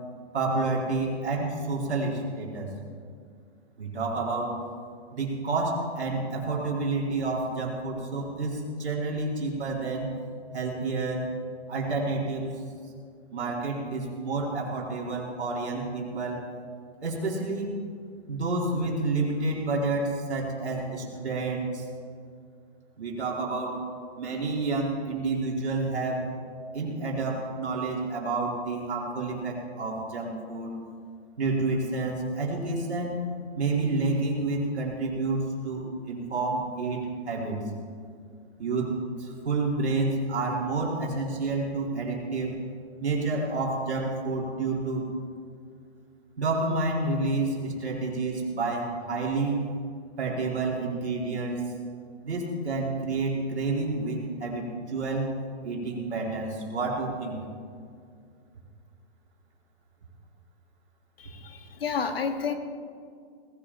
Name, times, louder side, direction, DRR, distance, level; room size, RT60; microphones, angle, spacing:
voice 1, 0.3-2.7 3.8-4.6 5.1-10.1 10.5-11.3 11.7-12.5 13.3-16.4 17.0-17.8 18.3-21.9 23.0-23.8 24.2-26.3 26.7-30.7 31.4-33.2 33.6-37.6 38.6-42.6 43.0-45.1 46.4-49.7 50.2-51.6 52.2-57.4, right 3 dB, 90° right, -2 dB, 4.6 m, -29 dB
voice 2, 61.2-62.5, left 6 dB, 60° left, 6 dB, 1.7 m, -30 dB
20.0 x 16.5 x 3.0 m, 2.2 s
hypercardioid pair, 175°, 33 cm